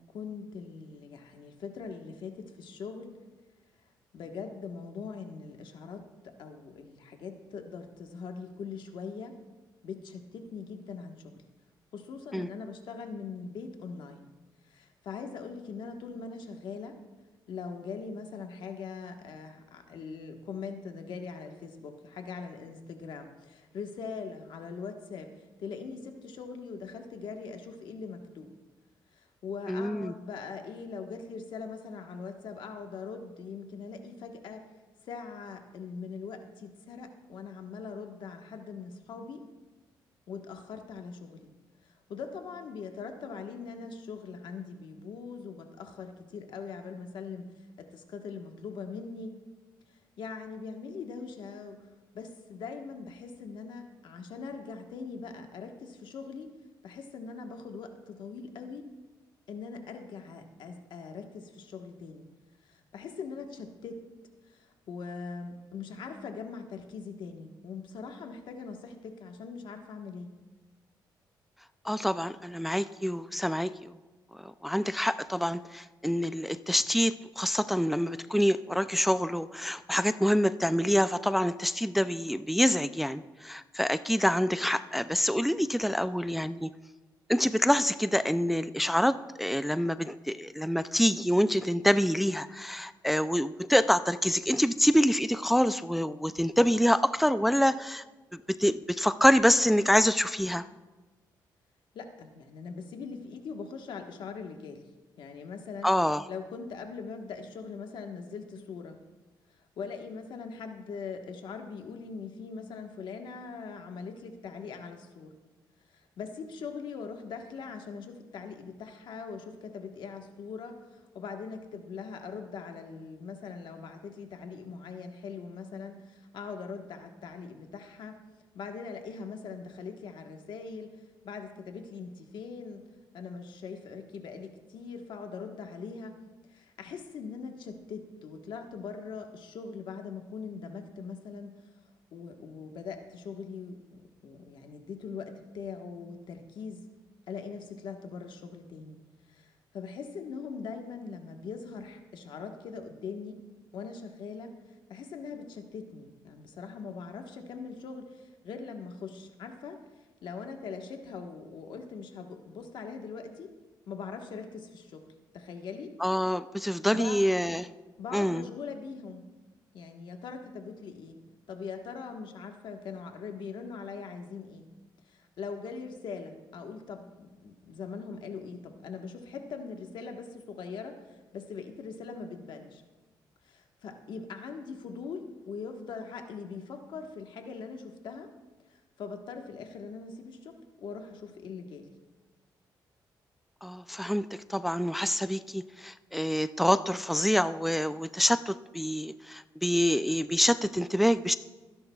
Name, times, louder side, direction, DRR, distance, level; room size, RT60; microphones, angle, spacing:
voice 1, 0.1-3.2 4.1-9.4 9.8-11.3 11.9-14.3 14.7-17.0 17.5-25.3 25.6-28.5 29.2-34.7 35.0-39.4 40.3-41.5 41.8-47.4 47.8-49.4 50.2-51.9 52.1-56.5 56.8-58.9 59.5-62.3 62.7-64.0 64.5-70.3 101.9-104.8 105.2-105.9 106.3-109.0 109.8-115.3 115.9-128.2 128.5-131.0 131.2-136.1 136.5-141.6 142.1-146.8 147.3-149.0 149.3-153.4 153.7-154.5 154.9-159.8 160.2-163.5 163.9-165.0 165.3-165.9 166.9-167.4 168.0-169.3 169.7-171.2 171.5-174.6 175.1-182.8 183.4-188.3 188.7-190.5 190.8-191.9, left 5 dB, 70° left, 5 dB, 1.3 m, -41 dB
voice 2, 29.7-30.1 71.8-73.9 74.3-86.7 87.3-98.0 98.3-100.6 105.8-106.2 166.0-167.7 168.1-168.5 193.6-201.3, equal, ahead, 12 dB, 0.4 m, -26 dB
25.0 x 10.5 x 2.3 m, 1.2 s
cardioid pair, 95°, 8 cm